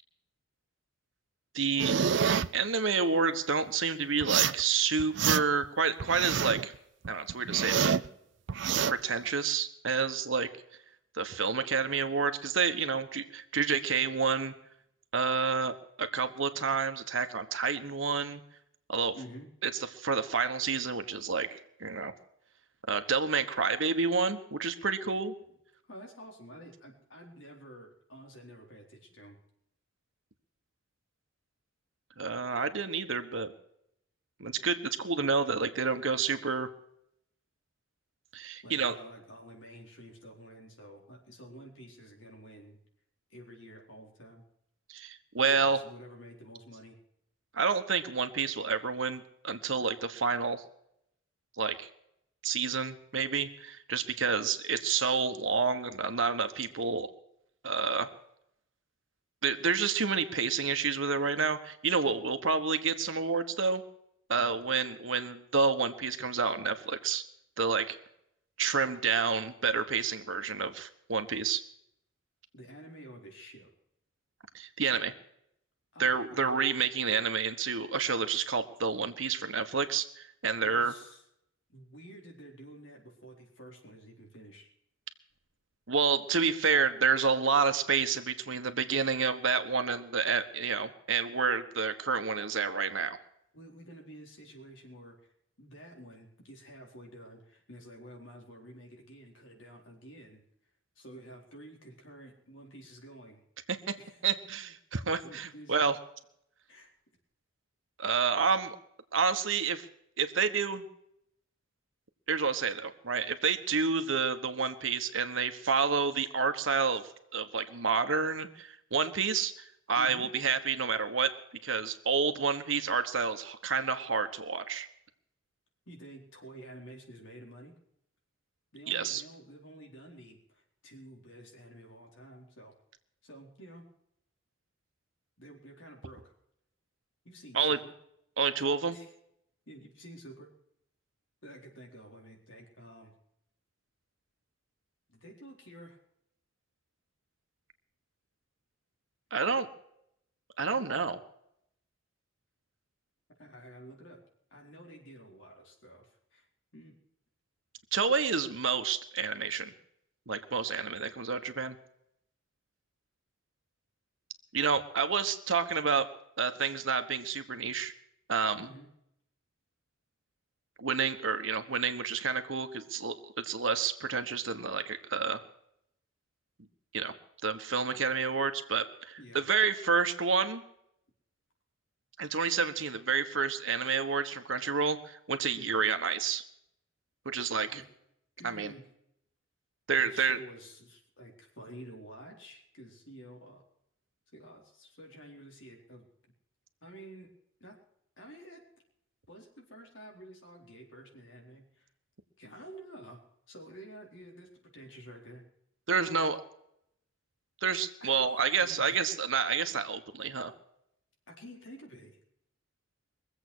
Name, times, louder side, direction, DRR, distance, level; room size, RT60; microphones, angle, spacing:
voice 1, 1.5-2.0 2.5-6.7 7.1-7.9 8.9-10.5 11.1-14.5 15.1-18.4 18.9-19.1 19.6-22.1 22.9-25.3 32.2-33.5 34.4-36.7 38.3-39.0 44.9-45.8 47.5-50.6 51.6-51.9 52.4-57.1 57.6-58.1 59.4-63.8 64.3-67.2 67.6-68.0 68.6-71.6 74.5-75.1 76.0-80.9 85.9-93.2 104.2-106.0 108.0-108.8 109.1-109.8 110.2-110.9 112.3-117.0 117.3-121.3 121.6-124.9 128.9-129.2 137.5-137.8 138.4-139.0 149.3-149.7 150.6-151.2 157.9-159.7 160.3-161.8 164.5-166.1 166.4-167.9 168.3-168.7 170.8-175.4 176.9-177.1 177.4-180.6 182.2-186.4 187.2-187.8 188.4-188.7 189.9-190.4 205.9-206.4 207.6-210.5, right 5 dB, 85° right, 9 dB, 1.3 m, -29 dB
sound 1, 1.8-2.5 4.2-4.6 5.0-5.7 6.0-6.7 7.0-8.1 8.5-8.9, right 7 dB, 65° right, 0.5 m, -27 dB
voice 2, 19.1-19.5 25.9-29.4 38.6-42.8 43.3-44.4 45.6-47.0 64.4-64.6 72.5-73.7 75.9-76.6 80.6-81.2 81.7-84.7 93.5-95.2 95.6-100.4 101.0-103.4 104.0-104.2 105.2-105.8 106.7-106.9 119.9-120.3 125.9-127.7 128.7-132.7 133.2-133.8 135.4-136.2 137.2-137.9 138.6-139.1 139.7-140.5 141.4-143.1 145.1-146.0 153.4-154.2 154.5-156.5 156.7-157.0 168.6-168.9 179.2-179.4 185.5-185.8 187.7-187.8 188.4-188.9 190.0-193.6 194.3-196.1 196.8-197.3 197.6-197.8 198.2-198.6 199.3-201.9 202.4-203.2 203.5-205.4 208.0-209.0 211.3-212.2, right 1 dB, 75° left, 1 dB, 4.3 m, -50 dB
23.0 x 8.0 x 6.3 m, 0.75 s
head